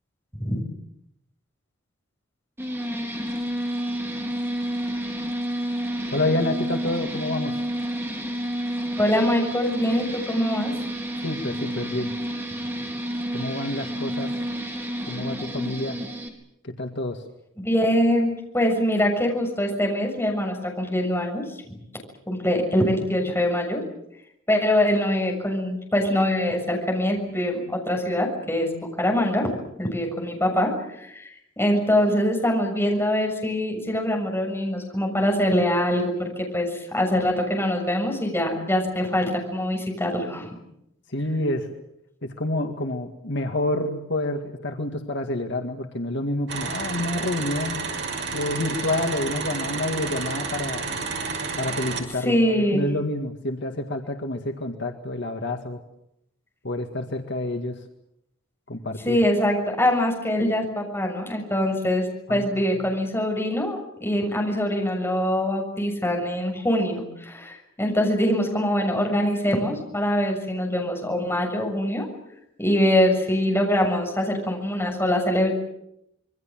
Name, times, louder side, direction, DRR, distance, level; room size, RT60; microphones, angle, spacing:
sound 1, 2.6-16.3, equal, 10° right, 4.3 m, -30 dB
voice 1, 6.1-7.5 11.2-12.1 13.3-14.3 15.1-16.0 16.6-17.2 22.9-23.1 41.1-41.7 42.2-47.8 48.3-50.9 51.6-55.8 56.6-57.8 58.7-59.2 62.3-62.6, left 1 dB, 60° left, 4 dB, 2.1 m, -28 dB
voice 2, 9.0-10.7 12.8-12.9 17.6-21.8 22.3-23.8 24.5-28.7 29.0-29.5 29.8-31.3 31.6-40.5 52.2-52.9 59.1-72.1 72.6-75.5, left 1 dB, 10° left, 1 dB, 6.9 m, -23 dB
sound 2, 46.5-52.0, right 4 dB, 60° right, 6.2 m, -30 dB
27.0 x 23.5 x 7.5 m, 0.80 s
head